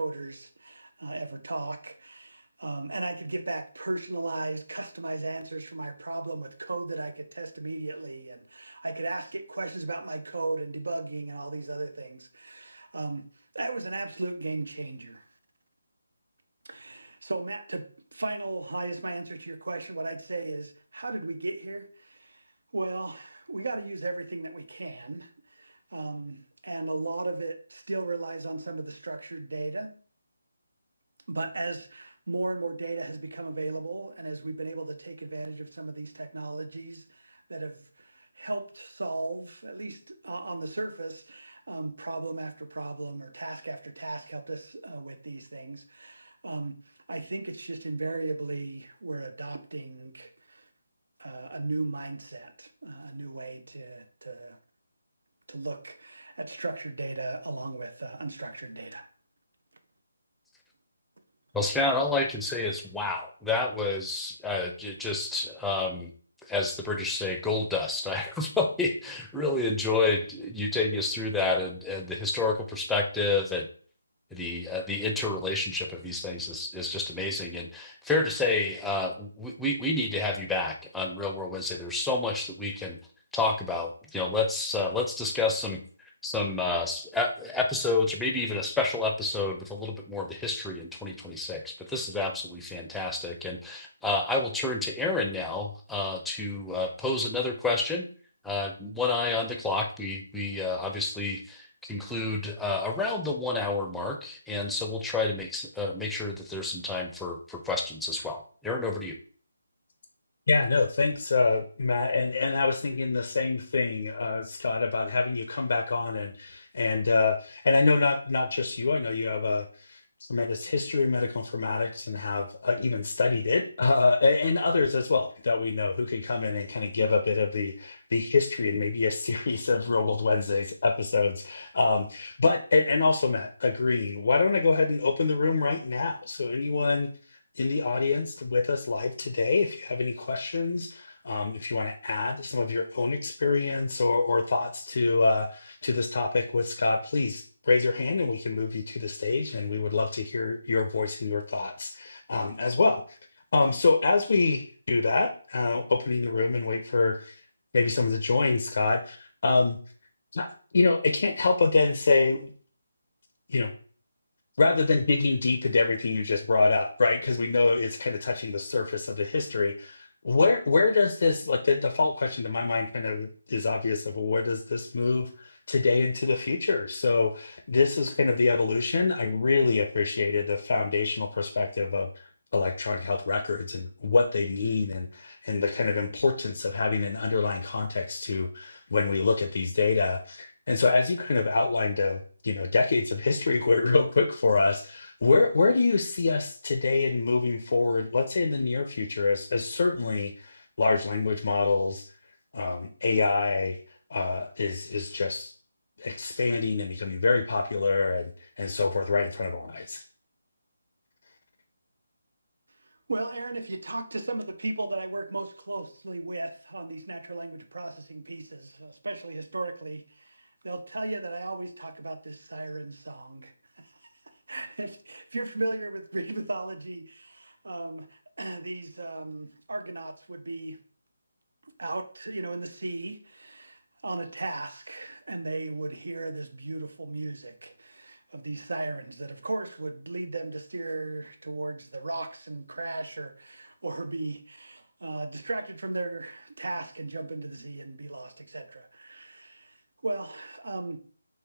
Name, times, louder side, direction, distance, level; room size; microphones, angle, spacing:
voice 1, 0.0-13.3 13.5-15.2 16.7-17.8 18.1-22.4 22.7-30.0 31.3-46.8 47.1-50.6 51.2-54.6 55.5-59.1 213.1-230.8 231.6-249.8 250.0-251.0, right 2 dB, 70° right, 0.7 m, -35 dB
voice 2, 61.5-66.1 66.5-73.7 74.3-83.0 83.3-85.8 86.2-98.1 98.4-109.2, left 3 dB, 5° left, 0.6 m, -29 dB
voice 3, 110.5-153.2 153.5-157.4 157.7-159.8 160.3-160.5 160.7-162.5 163.5-163.7 164.6-202.1 202.5-203.8 204.1-205.5 206.0-210.0, left 4 dB, 55° left, 0.5 m, -25 dB
4.5 x 3.1 x 3.4 m
figure-of-eight pair, 155°, 0 cm